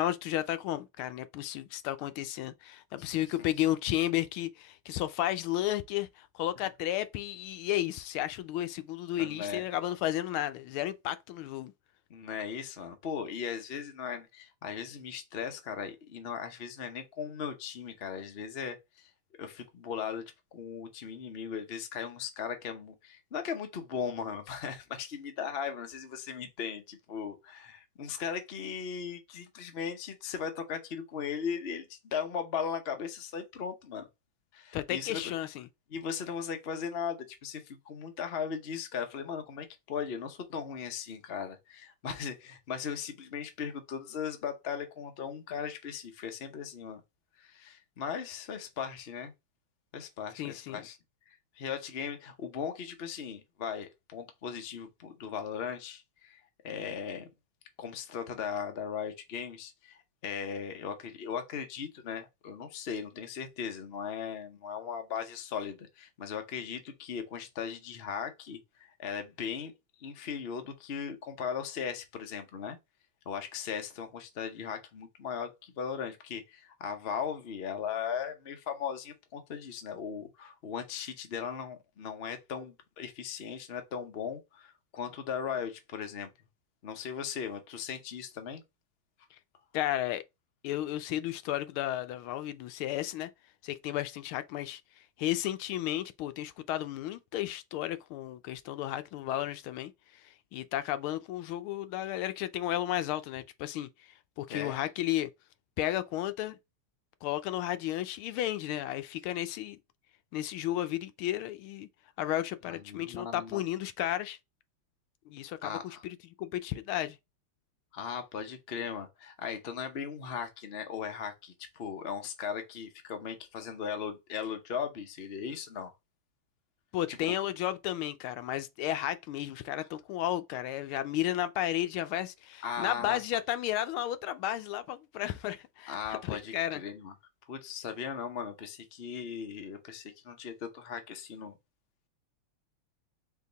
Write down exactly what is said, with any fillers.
Onde tu já tá como? Cara, não é possível que isso tá acontecendo. Não é possível que eu peguei um chamber que, que só faz lurker, coloca trap e, e é isso. Você acha o duel, segundo Não duelista e ele é, acaba não fazendo nada. Zero impacto no jogo. não é isso, mano. Pô, e às vezes não é. Às vezes me estressa, cara, e não, às vezes não é nem com o meu time, cara. Às vezes é. Eu fico bolado, tipo, com o time inimigo. Às vezes cai uns cara que é. mu- Não é que é muito bom, mano, mas que me dá raiva. Não sei se você me entende. Tipo, uns cara que, que simplesmente você vai tocar tiro com ele, ele te dá uma bala na cabeça só e pronto, mano. Tu até E você não, questiona assim. e você não consegue fazer nada. Tipo, você fica com muita raiva disso, cara. Eu falei, mano, como é que pode? Eu não sou tão ruim assim, cara. Mas, mas eu simplesmente perco todas as batalhas contra um cara específico. É sempre assim, mano. Mas faz parte, né? Faz parte, Sim, faz sim. parte. Riot Games, o bom é que, tipo assim, vai, ponto positivo po- do Valorant, é, como se trata da, da Riot Games, é, eu acredito, eu acredito, né? Eu não sei, não tenho certeza, não é, não é uma base sólida, mas eu acredito que a quantidade de hack ela é bem inferior do que comparado ao C S, por exemplo, né? Eu acho que C S tem uma quantidade de hack muito maior do que Valorant, porque a Valve, ela é meio famosinha por conta disso, né? O, o anti-cheat dela não, não é tão eficiente, não é tão bom quanto o da Riot, por exemplo. Não sei você, mas tu sente isso também? Cara, eu, eu sei do histórico da, da Valve, do C S, né? Sei que tem bastante hack, mas recentemente, pô, eu tenho escutado muita história com questão do hack no Valorant também. E tá acabando com o jogo da galera que já tem um elo mais alto, né? Tipo assim, porque o É, hack ele pega a conta, coloca no Radiante e vende, né? Aí fica nesse, nesse jogo a vida inteira e a Riot aparentemente não tá mano. punindo os caras. E isso acaba com o Ah, espírito de competitividade. ah, pode crer, mano. Ah, então não é bem um hack, né? Ou é hack? Tipo, é uns cara que ficam meio que fazendo elo, elo job? Seria isso? Não. Pô, tem Tipo, Elo Job também, cara, mas é hack mesmo. Os caras tão com algo, cara. É, já mira na parede, já vai. Na base ah, já tá mirado na outra base lá pra, pra, pra, ah, pros pode caras. crer, mano. Putz, sabia não, mano. Eu pensei que. Eu pensei que não tinha tanto hack assim no.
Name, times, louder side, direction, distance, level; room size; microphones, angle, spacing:
voice 1, 0.0-11.7 34.7-35.7 50.4-50.8 89.7-90.2 90.6-93.3 93.6-94.8 95.2-99.9 100.5-103.9 104.4-105.3 105.8-106.6 107.2-109.8 110.3-111.9 112.2-114.4 115.3-117.2 126.9-136.8, left 13 dB, 85° left, 1.4 m, -33 dB
voice 2, 9.2-9.6 12.1-19.1 19.4-20.2 20.5-34.1 34.5-35.3 35.9-47.0 47.4-49.3 49.9-51.0 51.3-57.3 57.8-68.6 69.0-69.7 70.0-72.8 73.3-86.3 86.8-88.6 104.5-104.9 112.7-113.6 115.6-116.0 117.9-125.9 127.1-127.2 132.6-133.4 135.9-137.1 137.5-141.5, left 7 dB, 65° left, 0.6 m, -38 dB
4.6 x 2.9 x 3.9 m
omnidirectional pair, 2.3 m